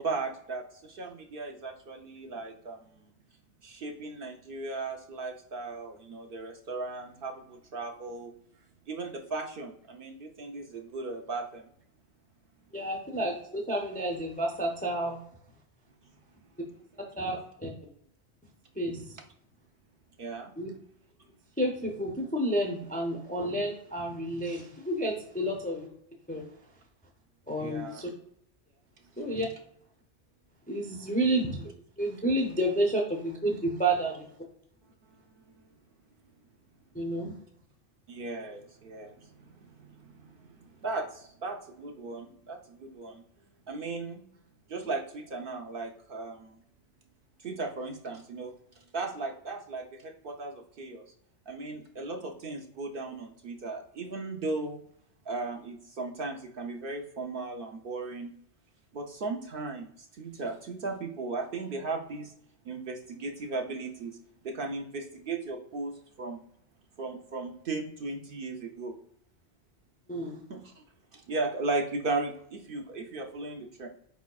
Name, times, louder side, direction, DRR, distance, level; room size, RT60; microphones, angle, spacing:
voice 1, 0.0-3.0 3.6-8.3 8.9-11.7 16.0-16.1 20.2-20.5 27.6-28.0 29.1-29.3 35.4-35.5 38.1-43.2 43.7-44.3 44.7-46.6 47.4-48.5 48.9-51.0 51.5-54.8 55.3-58.3 58.9-62.3 62.6-64.2 64.4-66.5 67.0-69.0 70.5-70.8 71.1-73.9, right 3 dB, 60° right, 3 dB, 0.7 m, -36 dB
voice 2, 12.7-15.2 17.2-17.7 18.8-19.2 20.6-20.7 21.6-25.9 26.3-26.5 27.5-28.1 29.2-29.5 30.7-34.3 36.9-37.3 70.1-70.4, right 1 dB, 10° left, 1 dB, 0.4 m, -30 dB
4.6 x 4.1 x 2.3 m, 0.69 s
omnidirectional pair, 1.2 m